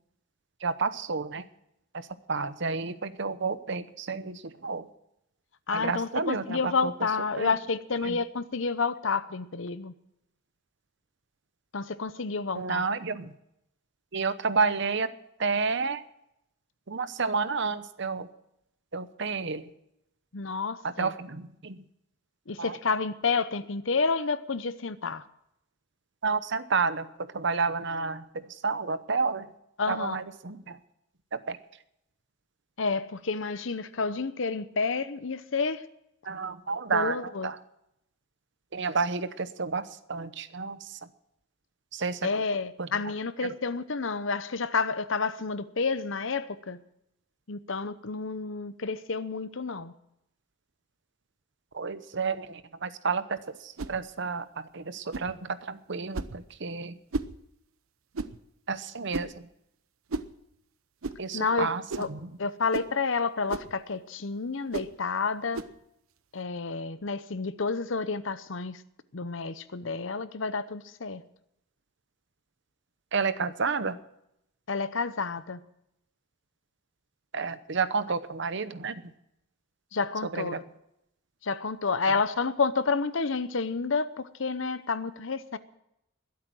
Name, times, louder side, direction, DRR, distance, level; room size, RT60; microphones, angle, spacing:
voice 1, 0.6-1.4 1.9-4.9 5.7-6.9 7.4-7.5 8.0-8.2 12.5-13.3 14.1-15.1 15.4-16.0 16.9-18.3 18.9-19.7 20.8-21.8 22.6-22.8 26.2-29.5 29.9-30.8 31.3-31.6 36.2-37.6 38.7-41.0 41.9-42.3 42.8-42.9 43.4-43.5 51.7-57.0 58.7-59.5 61.2-62.3 73.1-74.0 77.3-79.1 80.3-80.6, right 4 dB, 60° right, 13 dB, 0.9 m, -30 dB
voice 2, 5.7-10.0 11.7-12.8 20.3-21.1 22.5-25.2 29.8-30.2 32.8-35.8 36.9-37.5 42.2-46.8 47.5-49.9 61.3-61.7 62.0-62.1 62.4-65.6 66.3-68.8 69.1-71.2 74.7-75.6 79.9-80.6 81.4-85.6, left 4 dB, 65° left, 14 dB, 0.8 m, -30 dB
Close Combat Thick Stick Whistle Whiz Whoosh through Air, 53.8-54.0 55.1-55.3 56.1-56.4 57.1-57.4 58.1-58.4 59.1-59.4 60.1-60.3 61.0-61.2 61.9-62.2 62.7-62.9 63.5-63.7 64.7-64.9 65.5-65.8, right 3 dB, 85° right, 0.8 m, -34 dB
21.5 x 8.4 x 6.2 m, 0.80 s
head